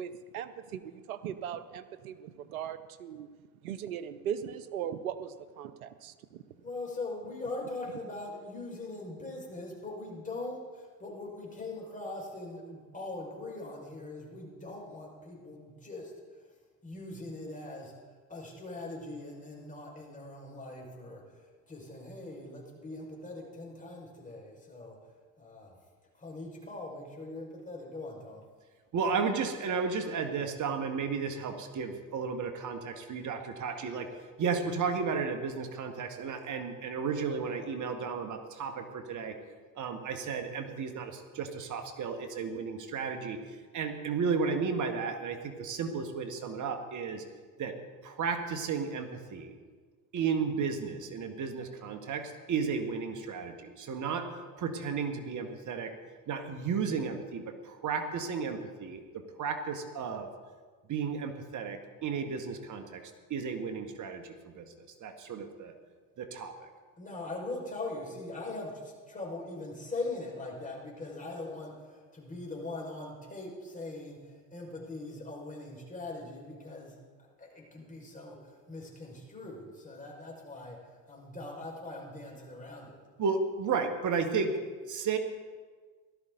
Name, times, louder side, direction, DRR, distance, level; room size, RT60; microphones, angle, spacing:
voice 1, 0.0-3.3 3.6-6.4, right 9 dB, 90° right, 13 dB, 0.8 m, -39 dB
voice 2, 6.6-16.1 16.8-17.9 18.3-25.0 25.4-25.8 26.1-28.4 67.0-77.0 77.4-80.8 81.1-83.0, left 2 dB, 20° left, -2 dB, 5.4 m, -41 dB
voice 3, 28.9-34.1 34.4-39.3 39.8-43.4 43.7-47.2 47.6-47.7 48.0-49.5 50.1-54.3 54.6-55.9 56.3-60.3 60.9-64.7 65.0-65.7 66.2-66.7 83.2-84.5 84.9-85.2, right 5 dB, 45° right, 6 dB, 1.9 m, -33 dB
17.5 x 13.0 x 4.0 m, 1.5 s
hypercardioid pair, 80°, 42 cm